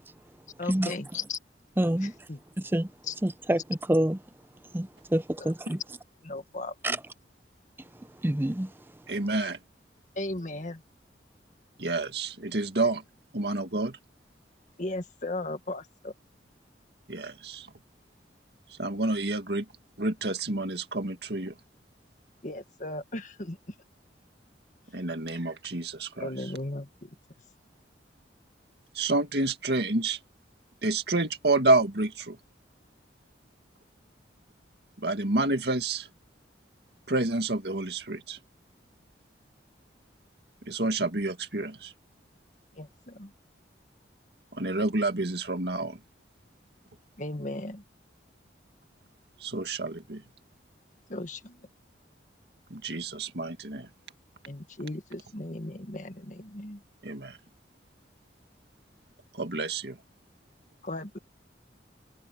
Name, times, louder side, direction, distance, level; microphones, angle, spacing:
voice 1, 0.6-1.4 2.0-2.4 3.1-3.2 5.4-5.8 6.2-7.0 10.2-10.8 14.8-16.1 22.4-23.6 26.2-27.1 42.7-43.3 47.2-47.8 51.1-51.6 54.5-56.8 60.8-61.2, left 2 dB, 45° left, 1.7 m, -36 dB
voice 2, 1.8-2.1 2.6-2.9 3.2-4.2 4.7-5.8 6.8-7.0 8.2-8.7, right 1 dB, 10° right, 0.5 m, -27 dB
voice 3, 9.1-9.6 11.8-13.0 13.3-14.0 17.1-17.7 18.8-19.6 20.0-21.5 24.9-26.3 28.9-30.2 30.8-32.4 35.0-36.1 37.1-38.4 40.7-41.9 44.6-46.0 49.4-50.2 52.7-53.9 57.0-57.4 59.3-60.0, right 2 dB, 60° right, 2.2 m, -28 dB
head